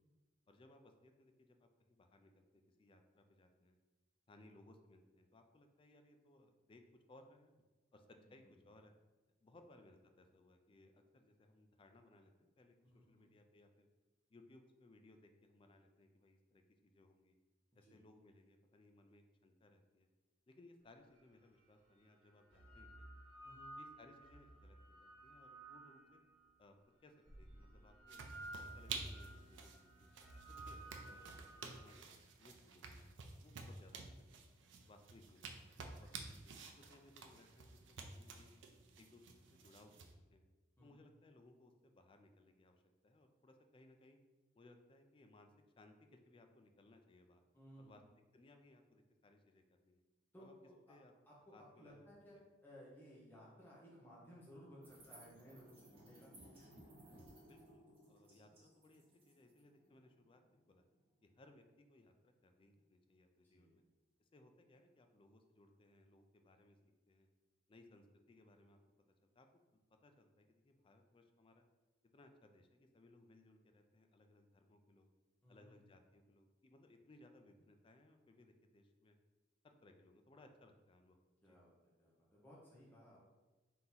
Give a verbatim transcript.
और जब आप असलियत में देखिए जब आप कहीं बाहर निकलते हैं, किसी यात्रा पे जाते हैं, स्थानीय लोगों से मिलते हैं, तो आपको लगता है यार ये तो देख कुछ और रहा है और सच्चाई कुछ और है। बहुत बार मेरे साथ ऐसा हुआ है कि अक्सर जैसे हम धारणा बना लेते हैं ना पहले कि सोशल मीडिया पे या फिर यूट्यूब्स पे वीडियो देख के हम बना लेते हैं कि भाई इस तरह की चीज़ें होंगी, ऐसे जी। लोग मिलेंगे, पता नहीं मन में एक शंका रहती है। लेकिन ये सारी चीज़ें मेरा विश्वास मानिए आप जब आप जाते हैं कहीं, हुँ, हुँ। तो ये सारी चीज़ें गलत हो जाती हैं और पूर्ण रूप से अ, कह सकते हैं कि मतलब आपको लगता है कि नहीं ये चीज़ें जो थी, तो देखिए अ, जो हमारे असलियत की दुनिया है, वो बहुत ज़्यादा अलग है, वास्तविक दुनिया से और असली दुनिया से। तो मुझे जो लगता है कि जब हम किसी एक-दूसरे से जुड़ाव चाहते हैं, तो हुँ, मुझे हुँ। लगता है लोगों को उससे बाहर निकलने की आवश्यकता है और थोड़ा-सा कहीं न कहीं मुझे लगता है कि मानसिक शांति के लिए भी आपको निकलना चाहिए बाहर और हुँ। वास्तविक दुनिया में ही आपको देखिए सारी चीज़ें करनी है। तो तो आप इस अ, पे आप आपको हाथ आपको मिलाएँ लगता है क्या जी। अ, ये यात्रा एक माध्यम ज़रूर बन सकता है नए लोगों से जुड़ने का? बिल्कुल, और यात्रा तो बड़ी अच्छी चीज़ है, इसीलिए देखिए मैंने शुरुआत में ही बोला कि हर व्यक्ति को यात्रा करनी ही करनी चाहिए अपने जीवन में। जी। इससे होता क्या है ना कि आप लोगों से जुड़ते हैं, लोगों के बारे में सीखते हैं, नई संस्कृति के बारे में आपको पता चलता है। आपको पता चलता है कि देखिए भारतवर्ष हमारा इतना अच्छा देश है कि सभी लोग मिल-जुल के रहते हैं, अलग-अलग धर्मों के लोग, हुँ, अलग-अलग हुँ। जातियों के लोग, कि मतलब इतनी ज़्यादा विभिन्नताएँ हैं और फिर भी देखिए देश में हर तरह के लोग हैं, तो बड़ा अच्छा लगता है अनुभव। जी। क्या बात है, क्या बात है! बहुत सही कहा आपने।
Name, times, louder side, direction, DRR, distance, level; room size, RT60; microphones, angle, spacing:
voice 1, 0.5-3.8 4.3-6.8 7.1-7.6 7.9-8.9 9.4-13.9 14.3-17.4 17.7-20.1 20.5-23.1 23.7-26.2 26.6-26.8 27.0-30.1 30.5-31.3 31.6-32.1 32.4-33.1 33.4-34.4 34.9-38.5 39.0-40.4 40.8-44.2 44.5-47.5 47.8-48.0 48.3-50.0 50.4-50.5 50.9-51.1 51.5-52.1 52.3-52.4 57.4-60.8 61.2-63.8 64.3-66.8 67.1-67.3 67.7-69.5 70.0-71.6 72.1-75.1 75.5-79.2 79.6-81.6, left 2 dB, 30° left, 5 dB, 0.4 m, -65 dB
voice 2, 12.8-13.3 17.8-18.0 23.4-23.7 30.7-30.9 33.5-33.7 36.1-36.3 40.8-41.0 47.5-48.0 50.3-51.0 51.3-52.4 52.6-56.3 63.4-63.8 75.4-75.7 81.4-81.7 82.0-83.2, equal, 10° left, -7 dB, 0.9 m, -60 dB
sound 1, 21.2-21.3 22.2-26.5 27.3-31.9, right 2 dB, 60° right, 1.5 m, -55 dB
sound 2, 28.1-40.1, right 4 dB, 85° right, 0.5 m, -52 dB
sound 3, 54.8-61.3, right 1 dB, 30° right, 1.2 m, -62 dB
3.8 x 2.9 x 4.0 m, 1.2 s
head